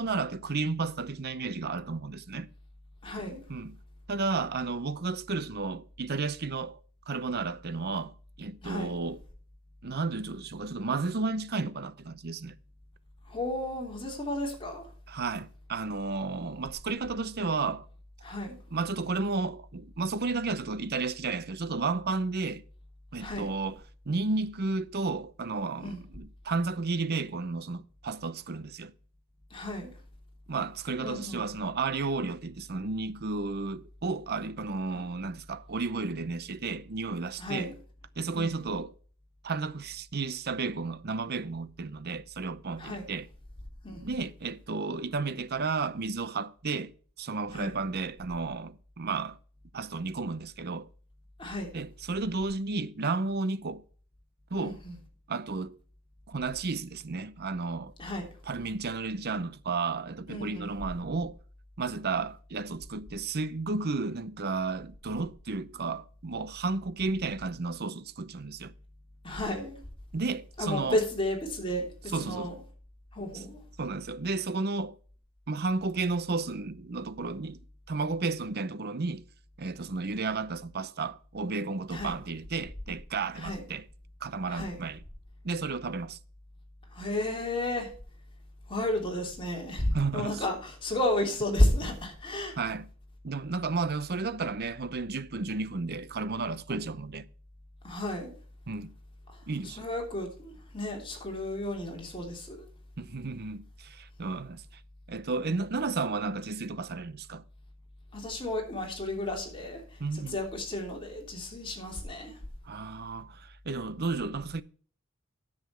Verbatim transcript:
ナーラってクリームパスタ的なイメージがあると思うんですね。はい。うん。ただ、あの、僕が作るそのイタリア式のカルボナーラっていうのは、えっはい。と、なんでしょうか、ちょっと混ぜそばに近いのかなって感じですね。ほー、混ぜそばですか？はい。あのーまあ、作り方としては、はい。まあ、ちょっとこれも、まあ、そこにだけはちょっとイタリア式じゃないですけど、ちょっとワンパンで、えっはい。と、ニンニクと、あの、うん。短冊切りベーコンのそのパスタを作るんですよ。はい。まあ、作り方としては、うんうん。そのアーリオオーリオって言って、そのニンニクを、あり、あのーなんですか、オリーブオイルで熱してて、匂いを出しはい。て、で、そこにちょっうん。と短冊切りしたベーコンが、生ベーコンが売ってるので、それをポンって入はい。れて、うん。で、えっと、炒めてから水を張って、そのままフライはい。パンで、あの、まあ、パスタを煮込むんですけど、はい。で、それと同時に卵黄にこと、うんうん。あと、粉チーズですね。あの、はい。パルミジャーノ・レッジャーノとか、えっと、ペコリーノ・ロうんうん。マーノを混ぜたやつを作って、すっごくなんか、ドロっていうか、もう、半固形みたいな感じのソースを作っちゃうんですよ。はい。で、あ、もうその、別で、別で、そうそうそう。別の方法。そうなんですよ。で、そこの、まあ、半固系のソースのところに、卵ペーストみたいなところに、えっと、その茹で上がったそのパスタをベーコンごとはい。バンって入れて、で、ガーって混はい。ぜて、固まらはい。ない前に。で、それを食べます。へえ、ワイルドですね。でもなんか、すごい美味しそうですね。はい。でも、なんかまあ、でもそれだったらね、本当にじゅっぷん、じゅうにふんでカルボナーラ作れちゃうので、はい。うん、いいですよ。それはよくね、作るようになりそうです。そうなんです。えっと、え、な、奈々さんはなんか自炊とかされるんですか？私も今一人暮らしでうん。節約してるので自炊しますね。ああ、え、でもどうでしょう。なんか最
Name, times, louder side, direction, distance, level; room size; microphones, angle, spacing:
voice 1, 0.0-2.5 3.5-3.8 4.1-6.8 7.1-9.2 9.8-12.5 15.1-17.9 18.7-22.6 23.1-23.8 24.1-28.9 30.5-37.7 38.2-38.9 39.4-43.3 44.0-46.9 47.2-49.4 49.7-50.9 51.7-53.8 54.5-54.8 55.3-55.8 56.3-57.9 58.5-61.4 61.8-68.7 70.1-71.0 72.1-72.5 73.3-73.4 73.8-75.0 75.5-77.6 77.9-79.2 79.6-83.8 84.2-85.0 85.4-86.2 89.9-90.4 92.6-92.9 93.2-97.3 98.7-98.9 99.5-99.8 103.0-104.6 105.1-107.4 110.0-110.4 112.7-114.6, right 4 dB, 50° right, 0.7 m, -32 dB
voice 2, 3.0-3.4 8.6-9.0 13.3-14.9 18.2-18.6 23.2-23.5 25.8-26.0 29.5-29.9 31.0-31.4 34.9-35.0 37.4-37.7 38.3-38.5 42.8-43.1 43.8-44.2 47.5-47.7 51.4-51.7 54.5-55.0 58.0-58.3 60.3-60.7 69.2-69.8 70.6-72.5 73.1-73.6 81.9-82.2 83.3-83.6 84.5-84.8 86.9-87.9 88.7-92.6 97.8-98.3 99.3-102.7 104.2-104.3 108.1-112.4, left 1 dB, 25° left, 3.3 m, -32 dB
10.0 x 8.1 x 4.5 m
head